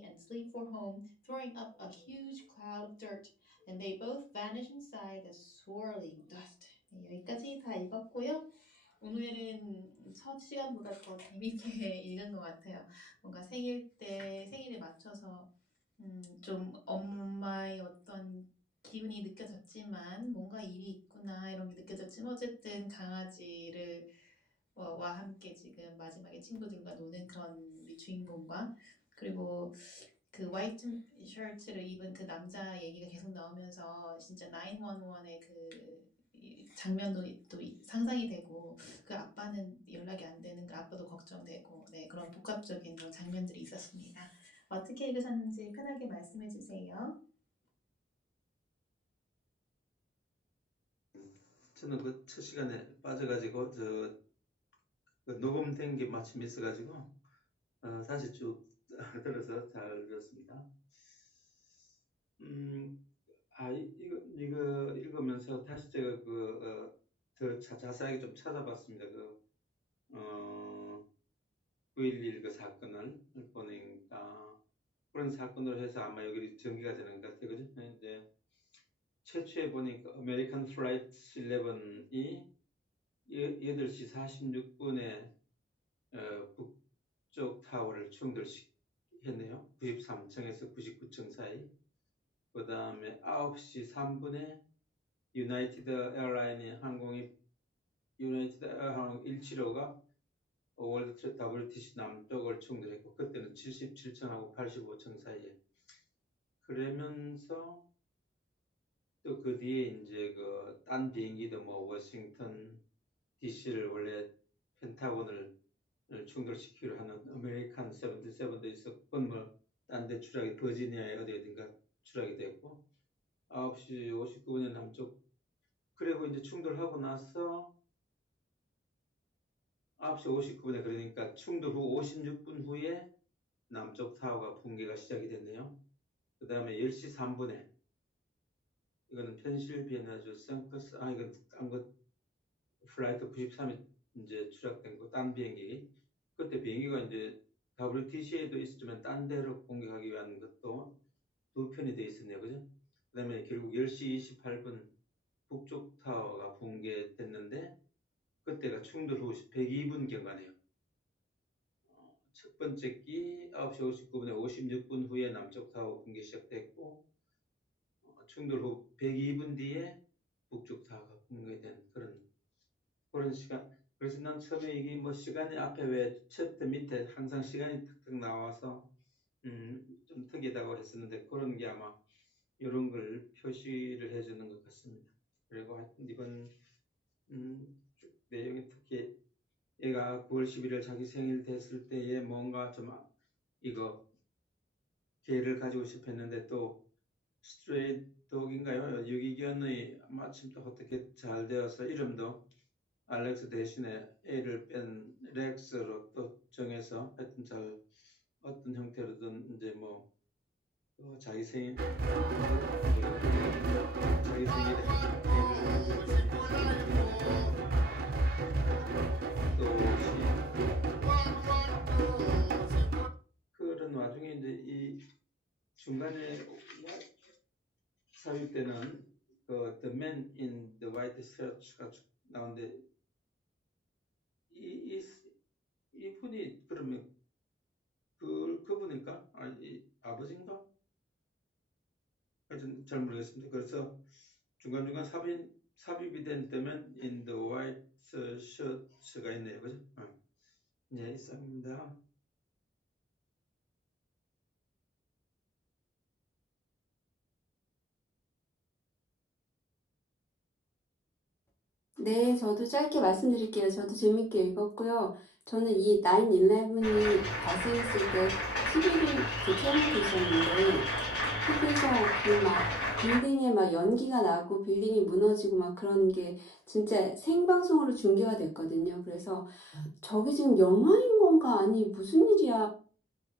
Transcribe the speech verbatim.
and leave for home, throwing up a huge cloud of dirt, and they both vanish inside the swirling dust. 네, 여기까지 다 읽었고요. 오늘은 첫 시간보다 더 재밌게 읽은 것 같아요. 뭔가 생일 때, 생일에 맞춰서 음, 좀 엄마의 어떤 기운이 느껴졌지만 뭔가 일이 있구나 이런 게 느껴졌지만 어쨌든 강아지를 어, 와 함께 지금 마지막에 친구들과 노는 그런 우리 주인공과 그리고 그 화이트 셔츠를 입은 그 남자 얘기가 계속 나오면서 진짜 나인일일의 그 장면도 또 상상이 되고 그 아빠는 연락이 안 되는 그 아빠도 걱정되고 네 그런 복합적인 그런 장면들이 있었습니다. 어떻게 읽으셨는지 편하게 말씀해 주세요. 저는 그 첫 시간에 빠져가지고 저 그 녹음된 게 마침 있어가지고 어, 다시 쭉 들어서 잘 들었습니다. 음. 아, 이거, 이거 읽으면서 다시 제가 그, 어, 더 자, 자세하게 좀 찾아봤습니다. 그, 어, 구일일 그 사건을 보니까, 그런 사건으로 해서 아마 여기 전개가 되는 것 같아요. 그죠? 이제, 최초에 보니까, 아메리칸 플라이트 십일이 여덟 시 사십육 분에, 어, 북쪽 타워를 충돌했네요. 구십삼 층에서 구십구 층 사이. 그 다음에 아홉 시 삼 분에 유나이티드 에어라인이 항공이 유나이티드 에어라인 일칠오가 월드 더블유티씨 남쪽을 충돌했고 그때는 칠십칠 층하고 팔십오 층 사이에 그러면서 또 그 뒤에 이제 그 딴 비행기도 뭐 워싱턴 디씨를 원래 펜타곤을 충돌시키려 하는 아메리칸 칠십칠도 있었고 뭐 딴 데 추락이 버지니아에 어디든가 추락이 됐고 아홉 시 오십구 분에 남쪽 그리고 이제 충돌하고 나서 아홉 시 오십구 분에 그러니까 충돌 후 오십육 분 후에 남쪽 타워가 붕괴가 시작이 됐네요. 그 다음에 열 시 삼 분에 이거는 펜실베니아주 생커스 아 이건 딴 거 플라이트 구십삼이 이제 추락된 거 딴 비행기 그때 비행기가 이제 더블유티씨에도 있었지만 딴 데로 공격하기 위한 것도 두 편이 되어 있었네요. 그죠? 그 다음에 결국 열 시 이십팔 분 북쪽 타워가 붕괴됐는데 그때가 충돌 후 백이 분 경과네요. 어, 첫 번째 끼 아홉 시 오십구 분에 오십육 분 후에 남쪽 타워 붕괴 시작됐고 어, 충돌 후 백이 분 뒤에 북쪽 타워가 붕괴된 그런 그런 시간. 그래서 난 처음에 이게 뭐 시간이 앞에 왜 챕터 밑에 항상 시간이 탁탁 나와서 음, 좀 특이하다고 했었는데 그런 게 아마 이런 걸 표시를 해주는 것 같습니다. 그리고 하여튼 이번 음, 내용이 특히 얘가 구월 십일일 자기 생일 됐을 때에 뭔가 좀 이거 개를 가지고 싶었는데 또 스트레이 독인가요? 유기견의 마침 또 어떻게 잘 되어서 이름도 알렉스 대신에 A를 뺀 렉스로 또 정해서 하여튼 잘 어떤 형태로든 이제 뭐 어, 자기 생일 자기 생일에 또 그런 와중에 이제 이 중간에 삽입 때는 그 The Man in the White Shirt가 나오는데 이, 이, 이분이 그러면 그, 그분일까? 아, 이 아버지인가? 하여튼 잘 모르겠습니다. 그래서 중간중간 삽입, 삽입이 된 때면 in the white shirt가 있네요. 그죠? 아, 네, 있습니다. 네, 저도 짧게 말씀드릴게요. 저도 재밌게 읽었고요. 저는 이 나인 일레븐이 발생했을 때 십일일 개최하고 있었는데 TV에서 그 막 빌딩에 막 연기가 나고 빌딩이 무너지고 막 그런 게 진짜 생방송으로 중계가 됐거든요. 그래서 저게 지금 영화인 건가? 아니 무슨 일이야?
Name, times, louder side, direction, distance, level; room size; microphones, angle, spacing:
voice 1, 0.0-15.4 16.0-18.4 18.8-24.3 24.8-30.1 30.3-36.0 36.4-47.1, left 1 dB, 55° left, 1.0 m, -43 dB
voice 2, 51.8-54.1 55.3-57.0 57.8-58.5 58.9-60.6 61.1-61.2 62.4-62.9 63.5-66.9 67.4-69.3 70.1-71.0 72.0-74.5 75.1-78.2 79.3-82.4 83.3-85.3 86.1-86.7 87.3-88.6 89.2-91.7 92.5-94.6 95.3-97.3 98.2-99.9 100.8-105.5 105.9-106.0 106.7-107.8 109.2-112.8 113.4-114.3 114.8-115.5 116.1-119.5 119.9-121.7 122.1-122.8 123.5-125.1 126.0-127.7 130.0-133.0 133.7-135.7 136.4-137.6 139.1-141.8 142.8-143.8 144.1-145.8 146.4-147.3 147.8-150.9 151.6-152.6 153.1-154.8 155.5-157.7 158.5-160.5 162.0-166.9 168.0-169.9 170.5-171.0 171.3-172.2 173.1-173.6 174.0-178.8 179.4-179.8 180.1-181.9 182.6-185.0 185.5-186.5 187.3-187.7 188.3-188.6 188.9-189.1 189.8-193.0 193.6-193.9 195.2-196.7 197.4-198.0 198.3-202.4 203.1-207.7 208.0-208.1 208.4-210.0 211.0-213.7 214.2-218.0 218.7-219.0 219.6-220.4 220.9-221.6 222.3-222.5 223.6-225.0 225.8-227.4 228.1-229.0 229.5-231.9 232.3-232.8 234.5-235.2 235.9-237.0 238.2-240.6 242.5-244.3 244.6-245.5 245.8-247.8 248.1-250.1 250.9-251.9, left 1 dB, 75° left, 0.6 m, -40 dB
sound 1, 211.8-223.1, right 2 dB, 55° right, 0.4 m, -30 dB
voice 3, 262.0-265.1 265.5-268.4 268.7-270.8 271.4-272.7 273.0-282.7, right 1 dB, 15° left, 0.4 m, -28 dB
sound 2, 266.8-273.2, left 1 dB, 90° left, 1.3 m, -32 dB
2.8 x 2.4 x 2.8 m
head